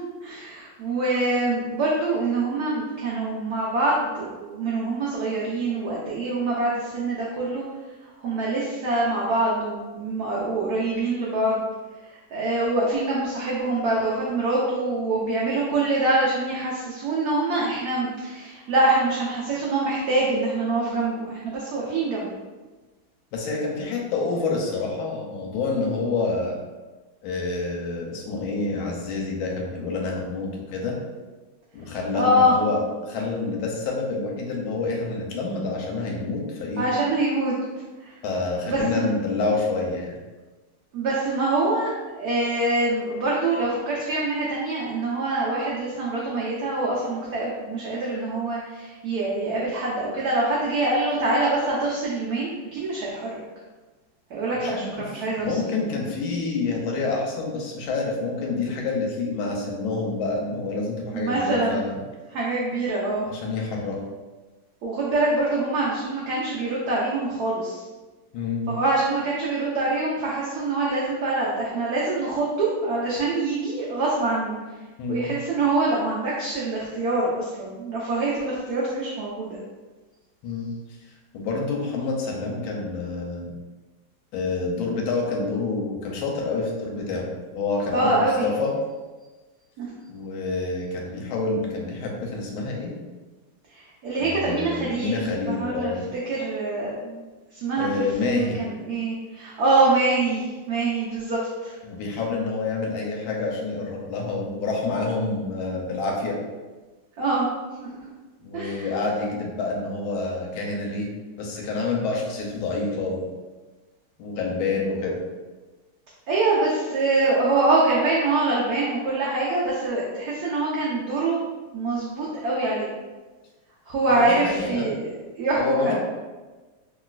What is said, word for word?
وبرضه إن هُم كانوا مع بعض من وهُم صغيرين، وقد إيه هُم بعد السن ده كله هُم لسه مع بعض وم وقريبين لبعض، آآ وواقفين جنب صاحبهم بعد وفاة مراته، وبيعملوا كل ده علشان يحسسوه إن هُم إحنا م لأ إحنا مش هنحسسه إن هو محتاج إن إحنا نقف جنبه، إحنا بس واقفين جنبه. بس هي كان في حتّة over الصراحة، موضوع إن هو آآ اسمه إيه، عزازي ده كان بيقول أنا هاموت وكده، وخلّاهم آه، هو خلّى إن ده السبب الوحيد اللي هو إيه، إحنا هنتلم ده عشان هيموت فإيه، عشان هيموت. فخلّينا بس ندلّعه شوية يعني. بس ما هو آآ برضه لو فكّرت فيها من ناحية تانية، إن هو واحد لسه مراته ميّتة، هو أصلًا مكتئب ومش قادر إن هو ي يقابل حد أو كده، لو حد جه قال له تعالَ بس هتفصل يومين، أكيد مش هيتحرّك، هيقول لك مش لأ شكرًا مش عارف، عايز أفصل. ممكن كان في طريقة أحسن، بس مش عارف ممكن دي الحاجة اللي تليق مع سنّهم بقى، إن هو لازم تبقى حاجة كبيرة مثلًا فعلًا حاجة كبيرة آه. عشان يحرّكوا. وخُد بالك برضه هُم علشان ما كانش بيرُد عليهم خالص، إمم. فهو عشان ما كانش بيرُد عليهم فحسّوا إن هو لازم بقى لأ، ده إحنا لازم نخُضّه علشان ييجي غصب عنّه، إمم. ويحس إن هو لأ، ما عندكش الاختيار أصلًا، رفاهية الاختيار دي مش موجودة. إمم. وبرضه محمد سلام كان آآ الدور بتاعه كان دوره كان شاطر أوي في الدور بتاعه، هو كان عامل آه أوي. مصطفى، وكان بيحاول كان بيحب كان اسمها إيه؟ اللي هي كانت أمينة آآ مينا خليل، خليل باحاول آه، أفتكر آه، اسمها في آآ الفيلم ماهي، كان إيه. آه ماهي، ماهي بالضبط. وبيحاول إن هو يعمل أي حاجة عشان يقرّب لها، وراح معاهم آه، بالعافية، آه. وقعد يكدب بقى إن هو كاهن ليه، بس كان عامل بقى شخصيته ضعيفة و وغلبان وكده. أيوه بس آه، هو آه كان باين إن هو غلبان وكل حاجة، بس تحس إن هو كان دوره مضبوط أوي عليه، هو هي دي عارف حقيقة، ي هو يحكم دوره حلو.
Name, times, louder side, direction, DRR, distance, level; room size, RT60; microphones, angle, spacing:
voice 1, 0.2-7.6 8.2-11.6 12.0-22.4 32.1-32.5 36.8-37.6 38.0-38.1 38.7-39.1 40.9-53.4 54.3-55.6 61.1-61.8 62.3-63.2 64.8-67.8 68.7-74.6 75.1-79.6 87.9-88.5 89.8-89.9 93.7-95.9 96.2-97.2 97.5-101.8 107.2-107.5 107.8-107.9 108.5-108.9 116.3-121.4 121.7-122.9 123.9-125.1 125.4-125.9, right 2 dB, 90° right, -5 dB, 0.8 m, -25 dB
voice 2, 23.3-26.6 27.2-31.0 31.7-36.8 38.2-40.2 54.6-62.0 63.3-64.0 68.3-68.7 75.0-75.3 80.4-80.7 81.3-83.5 84.3-88.7 90.1-92.9 94.2-96.0 97.8-98.6 101.8-106.4 108.4-111.1 111.4-113.2 114.2-115.2 124.1-124.9 125.6-126.0, left 3 dB, 85° left, 0 dB, 1.4 m, -28 dB
3.0 x 2.9 x 2.4 m, 1.3 s
omnidirectional pair, 2.3 m